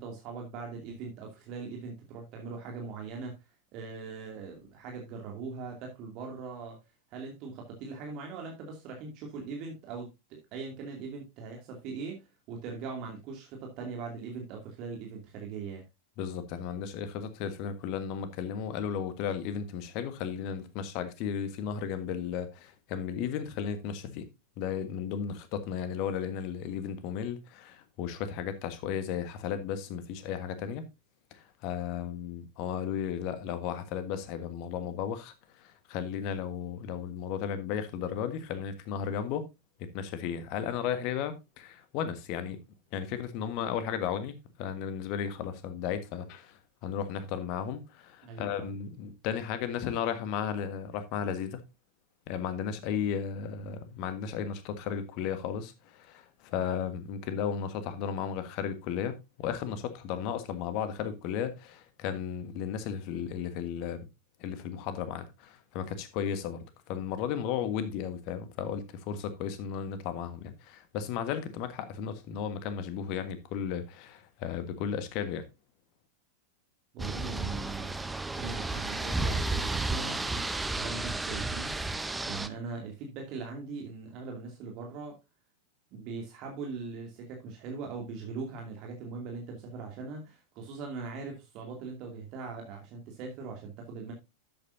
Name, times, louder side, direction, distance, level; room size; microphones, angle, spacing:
voice 1, 0.0-3.3 3.7-6.8 7.1-15.8 48.2-48.7 76.9-78.0 78.3-80.5 80.8-81.7 82.3-85.2 85.9-94.1, right 4 dB, 40° right, 2.6 m, -40 dB
voice 2, 16.2-24.2 24.6-30.8 31.3-39.4 39.8-42.6 42.9-51.6 52.3-64.0 64.4-75.4, left 8 dB, 45° left, 1.6 m, -34 dB
sound 1, 77.0-82.5, right 2 dB, 10° right, 0.8 m, -32 dB
11.5 x 8.7 x 2.7 m
figure-of-eight pair, 90°, 0 cm